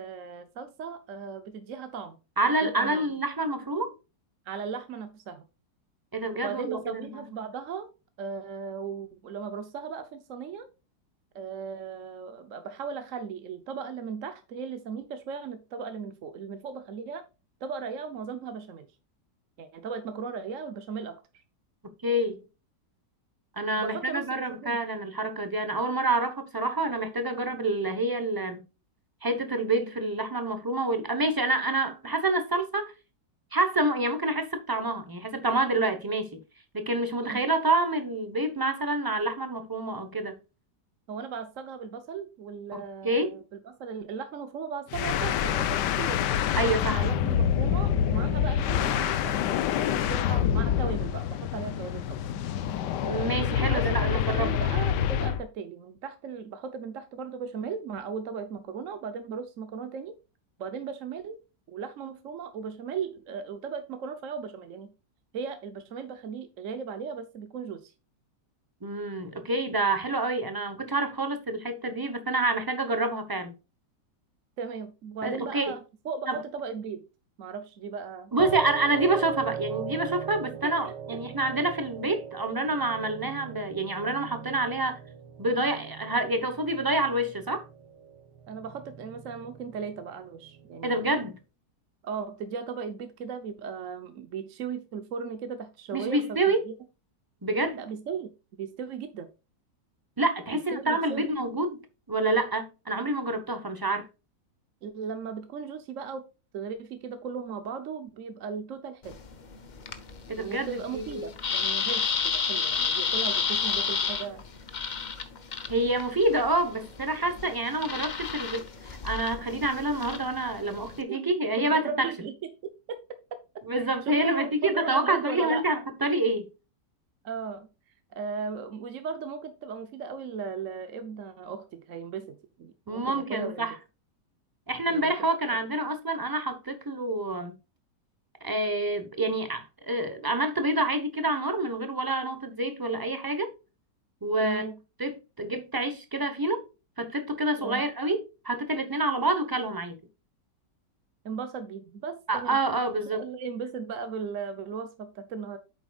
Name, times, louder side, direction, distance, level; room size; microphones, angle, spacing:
voice 1, 0.0-2.2 2.6-3.1 4.5-5.4 6.3-7.9 8.2-10.7 11.3-17.2 17.6-18.9 19.6-21.2 23.7-24.8 37.2-37.4 41.1-46.2 46.9-49.4 49.9-52.2 53.6-60.1 60.6-61.4 61.7-64.9 65.3-67.9 74.6-77.0 77.4-78.3 80.1-80.2 80.6-80.9 88.5-91.1 92.0-96.8 97.8-98.3 98.6-99.3 100.5-101.2 104.8-106.3 106.5-109.2 110.4-114.4 121.1-121.2 121.6-122.5 122.9-123.0 123.8-125.6 127.2-127.7 128.1-133.7 134.9-135.1 144.4-144.8 147.6-147.8 151.2-152.6 153.1-155.6, right 6 dB, 55° right, 1.0 m, -37 dB
voice 2, 2.4-3.9 6.1-7.3 22.0-22.4 23.6-28.6 29.2-32.9 33.5-36.3 36.7-40.3 42.7-43.4 46.5-47.1 53.0-54.5 68.8-73.5 75.2-75.7 76.3-76.4 78.3-85.0 85.4-87.6 90.8-91.4 95.9-96.6 97.4-97.8 100.2-101.8 102.1-104.1 110.3-111.3 115.7-118.7 119.0-122.1 123.6-126.5 132.9-133.8 134.7-137.6 138.4-143.5 144.2-144.6 145.0-146.7 147.0-150.0 152.3-153.2, right 2 dB, 15° right, 0.8 m, -27 dB
sound 1, 44.9-55.4, left 9 dB, 80° left, 1.3 m, -26 dB
sound 2, 78.4-91.4, right 8 dB, 80° right, 1.5 m, -41 dB
sound 3, 109.0-121.0, left 6 dB, 50° left, 0.5 m, -32 dB
8.7 x 7.0 x 2.3 m
omnidirectional pair, 1.9 m